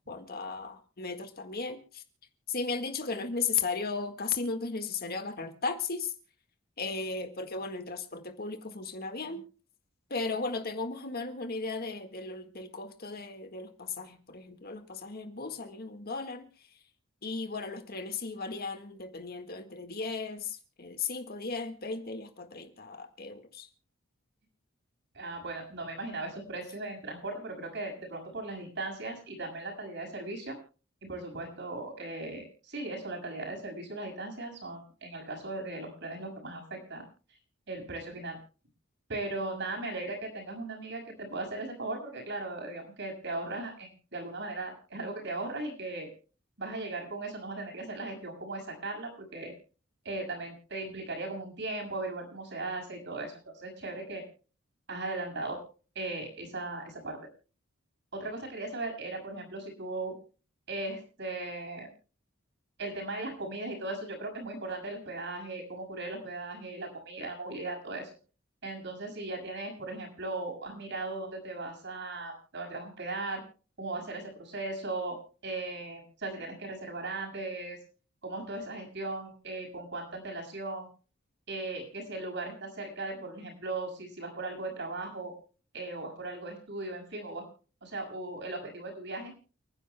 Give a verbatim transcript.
cuántos metros también. Sí, me han dicho que no es necesario, casi nunca es necesario agarrar taxis, eh, porque bueno, el transporte público funciona bien. Pero bueno, tengo más o menos una idea de, de lo- del costo de, de los pasajes. Por ejemplo, los pasajes en bus salen en un dólar y bueno, los trenes sí varían dependiendo entre diez eh, cinco, diez, veinte y hasta treinta euros. Ah, bueno, no me imaginaba esos precios en transporte, pero creo que de pronto por las distancias y también la calidad de servicio, y por supuesto, eh, sí, eso, la calidad de servicio y las distancias son, en el caso de, de los trenes, lo que más afecta el precio final. Pero nada, me alegra que tengas una amiga que te pueda hacer ese favor, porque claro, digamos que te ahorras, en- de alguna manera, es algo que te ahorras y que vas a llegar con eso, no vas a tener que hacer la gestión como de sacarla, porque eh, también te implicaría como un tiempo, averiguar cómo se hace y todo eso. Entonces, chévere que has adelantado eh, esa, esa parte. Otra cosa que quería saber era, por ejemplo, si tú, este, el tema de las comidas y todo eso, yo creo que es muy importante el hospedaje, cómo cubrir el hospedaje, la comida, la movilidad, todo eso. Entonces, si ya tienes, por ejemplo, has mirado dónde te vas a, dónde te vas a hospedar, cómo va a ser ese proceso, eh, o sea, si tienes que reservar antes, cómo es toda esa gestión, eh, con cuánta antelación, eh, que si el lugar está cerca de, por ejemplo, si, si vas por algo de trabajo, eh, o es por algo de estudio, en fin, o, o sea, o el objetivo de tu viaje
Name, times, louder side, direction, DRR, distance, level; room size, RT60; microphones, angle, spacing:
voice 1, 0.1-2.0 2.5-6.1 6.8-9.4 10.1-16.5 17.2-23.7, left 4 dB, 45° left, 7 dB, 1.7 m, -36 dB
voice 2, 25.1-30.6 31.0-37.0 37.7-38.4 39.1-46.1 46.6-49.5 50.0-54.2 54.9-55.6 55.9-57.2 58.1-60.1 60.7-61.9 62.8-68.1 68.6-73.4 73.8-75.2 75.4-77.8 78.2-80.9 81.5-85.3 85.7-87.4 87.8-89.3, right 2 dB, 60° right, 2 dB, 6.1 m, -38 dB
29.5 x 10.5 x 2.2 m, 0.37 s
head